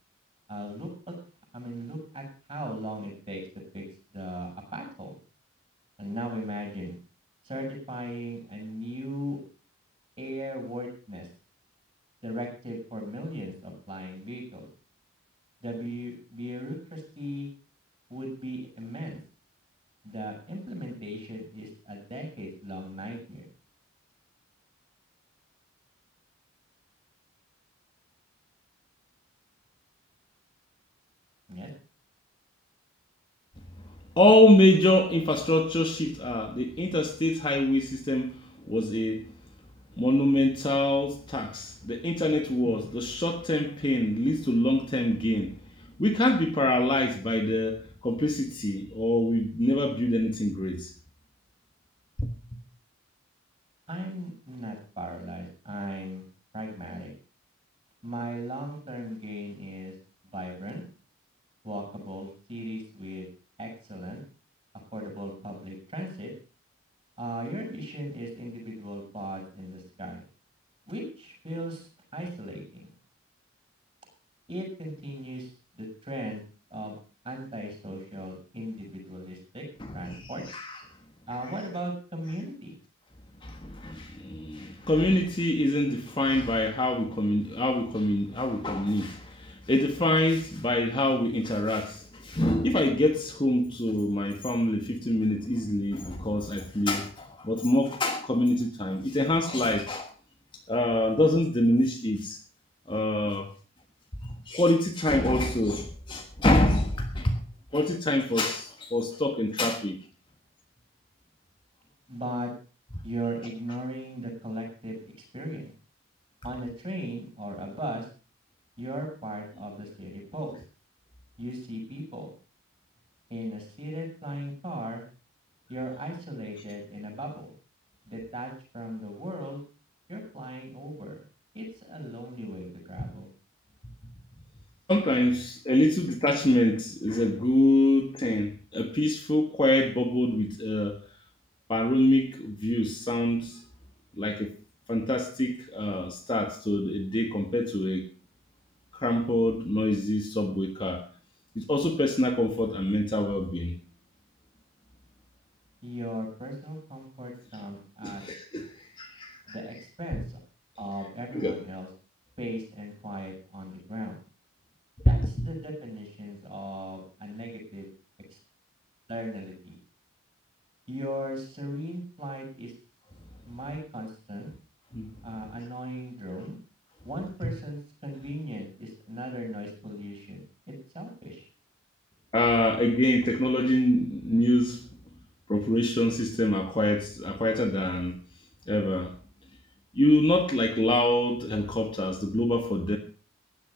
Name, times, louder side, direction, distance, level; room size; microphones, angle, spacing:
voice 1, 0.5-1.2 1.5-3.4 3.7-3.8 4.1-5.2 6.0-7.0 7.4-9.4 10.2-11.3 12.2-14.7 15.6-17.5 18.1-19.2 20.0-23.5 31.5-31.7 53.9-56.2 56.5-57.1 58.0-60.0 60.3-60.8 61.6-63.3 63.6-64.2 64.9-66.3 67.2-70.2 70.9-72.9 74.5-76.4 76.7-77.0 77.2-79.6 79.9-80.4 81.3-82.8 112.1-112.5 113.0-115.7 116.4-118.1 118.8-120.6 121.4-122.3 123.3-125.0 125.7-127.5 128.1-129.6 130.1-131.2 131.5-133.3 155.8-158.2 159.5-160.4 160.8-161.9 162.4-164.2 165.0-167.9 168.3-168.4 169.1-169.8 170.9-172.7 173.5-174.5 175.2-176.6 177.0-181.4, equal, 30° right, 7.0 m, -37 dB
voice 2, 34.2-39.3 40.0-45.6 46.0-50.9 52.2-52.3 79.8-80.8 83.4-100.1 100.7-102.4 102.9-103.5 104.2-107.4 107.7-110.0 112.9-113.0 134.9-141.0 141.7-143.6 144.2-144.5 144.9-148.1 148.9-151.0 151.5-153.8 158.0-159.4 161.3-161.6 165.1-165.5 174.9-175.1 182.3-184.8 185.5-188.2 188.7-189.1 189.9-193.0, left 1 dB, 25° left, 1.5 m, -25 dB
16.0 x 11.5 x 5.0 m
head